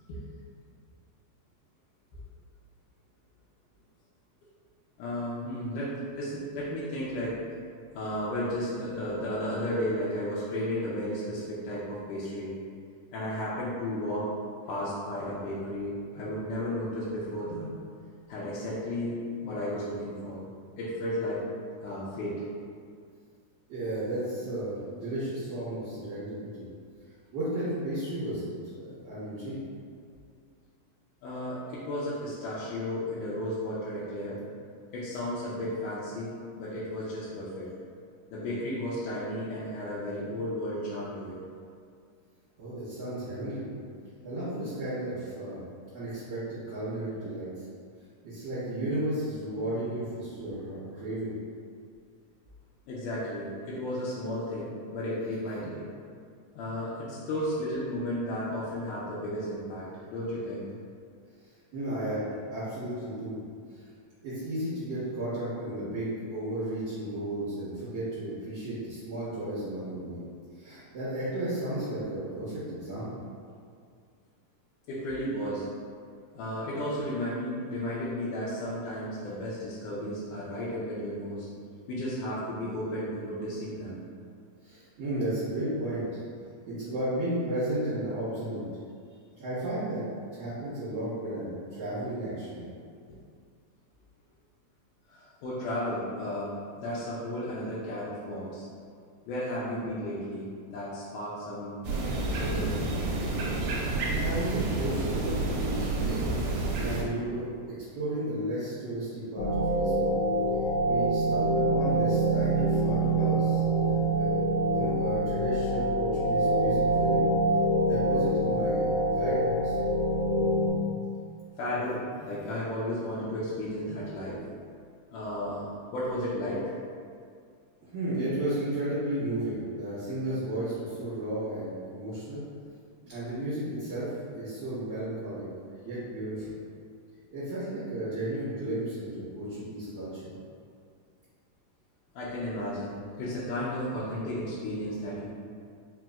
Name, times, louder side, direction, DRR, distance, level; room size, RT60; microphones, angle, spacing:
voice 1, 5.0-7.4 7.9-12.5 13.1-14.3 14.7-17.7 18.3-20.5 20.8-21.4 21.8-22.4 31.2-34.4 34.9-37.7 38.3-41.4 52.9-55.8 56.5-60.6 74.9-75.7 76.3-81.5 81.9-84.0 95.1-96.5 96.8-98.7 99.3-103.0 121.6-124.4 125.1-126.7 142.1-145.3, left 1 dB, 80° left, -8 dB, 2.0 m, -33 dB
voice 2, 23.7-26.7 27.3-29.6 42.6-43.7 44.2-45.6 45.9-47.7 48.2-51.3 61.4-62.2 62.5-63.4 63.7-63.9 64.2-70.2 70.6-73.1 84.6-86.0 86.6-88.6 89.4-90.0 90.3-92.7 104.0-106.2 106.6-107.5 107.9-110.2 110.8-113.6 114.1-114.3 114.7-117.3 117.8-119.8 127.9-132.4 133.1-135.4 135.8-136.5 137.3-140.3, right 1 dB, 55° right, -16 dB, 2.1 m, -33 dB
sound 1, 101.8-107.0, right 2 dB, 80° right, 2.0 m, -29 dB
sound 2, 109.4-120.7, right 1 dB, 65° left, 1.5 m, -25 dB
5.0 x 3.0 x 2.4 m, 2.2 s
omnidirectional pair, 3.9 m